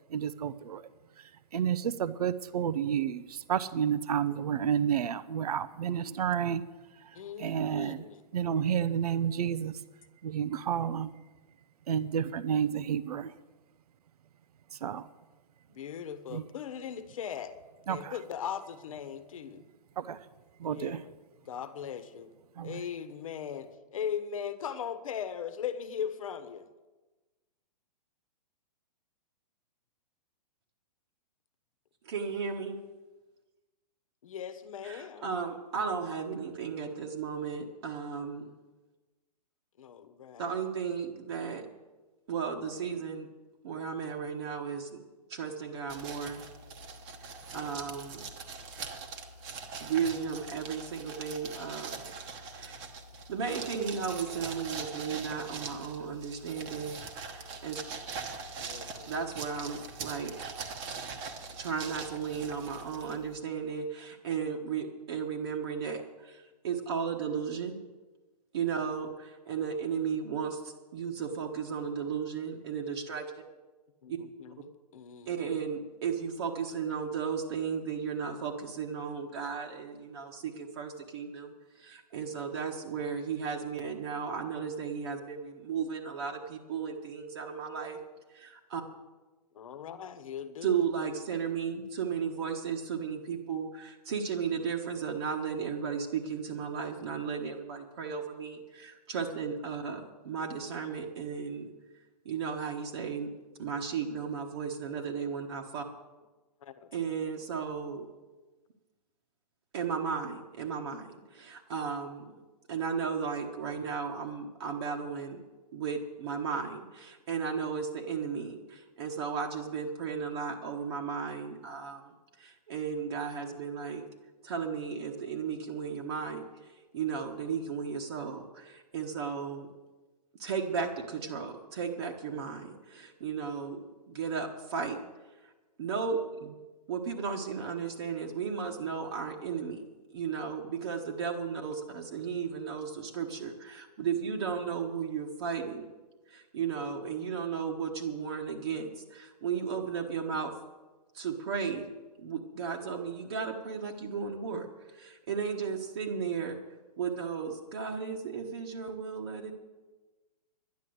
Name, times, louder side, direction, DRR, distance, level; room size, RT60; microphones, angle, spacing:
voice 1, 0.1-0.9 1.2-6.6 7.0-8.0 8.3-9.8 10.2-11.1 11.9-13.3 14.7-15.1 16.3-16.5 17.9-18.2 20.0-20.3 20.6-21.0 22.6-22.8, right 8 dB, 65° right, 15 dB, 0.7 m, -31 dB
voice 2, 7.1-8.2 15.7-17.5 17.9-19.6 20.6-21.1 21.4-22.3 22.6-26.7 34.2-35.3 39.8-40.7 58.6-59.2 74.0-75.7 89.5-90.8 106.6-106.9, left 8 dB, 55° left, 12 dB, 1.2 m, -39 dB
voice 3, 32.0-32.8 34.8-38.5 40.4-41.6 42.3-43.3 43.6-45.0 45.3-46.4 47.2-48.2 49.8-52.0 52.5-52.8 53.3-57.0 57.3-57.8 59.1-60.3 61.6-67.8 68.5-73.3 74.1-74.2 75.3-88.0 88.3-88.8 90.6-101.7 102.2-103.3 103.6-105.8 106.9-108.1 109.7-112.2 112.7-115.4 115.7-124.0 124.4-129.7 130.4-133.8 134.1-135.0 135.8-136.5 136.9-139.8 140.1-145.9 146.3-150.5 151.1-151.8 152.2-156.6 157.0-159.5, right 6 dB, 40° right, 0 dB, 1.2 m, -35 dB
sound 1, 45.9-63.4, right 4 dB, 20° right, 1.1 m, -42 dB
11.5 x 10.5 x 7.8 m, 1.2 s
hypercardioid pair, 170°, 21 cm